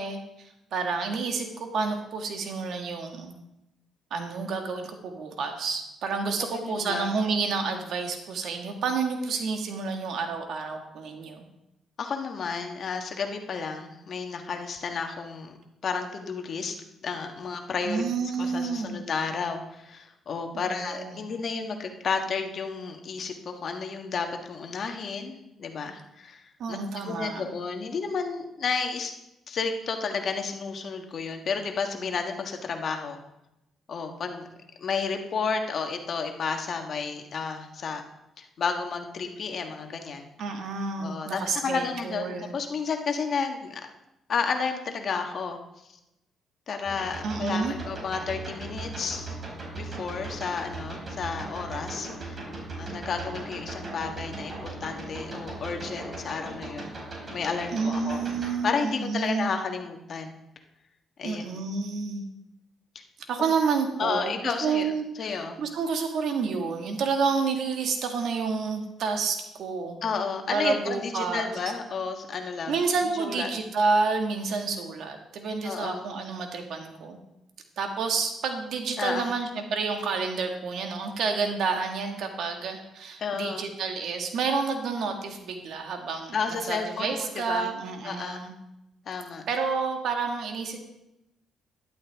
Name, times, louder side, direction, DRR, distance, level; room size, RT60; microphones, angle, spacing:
voice 1, 0.0-3.3 4.1-11.4 17.8-19.0 20.5-21.2 26.6-27.4 40.4-42.5 47.2-47.7 57.7-59.6 61.2-62.2 63.3-70.0 70.5-71.5 72.7-77.2 77.8-88.5 89.5-90.9, right 4 dB, 70° right, 4 dB, 1.8 m, -29 dB
voice 2, 6.4-7.2 12.0-15.6 15.8-16.8 17.0-18.0 18.4-26.8 27.1-29.1 29.5-33.2 33.9-34.5 34.8-38.0 38.4-40.3 41.0-43.9 44.3-45.6 45.9-46.0 46.7-49.4 49.7-52.4 52.8-56.9 57.3-58.2 58.6-60.3 61.2-61.6 64.0-65.6 70.0-72.7 73.2-73.5 75.6-76.0 79.0-79.3 83.2-83.6 86.3-87.7 88.0-88.4 89.0-89.5, left 5 dB, 55° left, 4 dB, 1.5 m, -32 dB
sound 1, 46.8-58.5, right 2 dB, 35° right, 4.4 m, -38 dB
12.0 x 11.0 x 3.5 m, 0.89 s
cardioid pair, 90°, 0 cm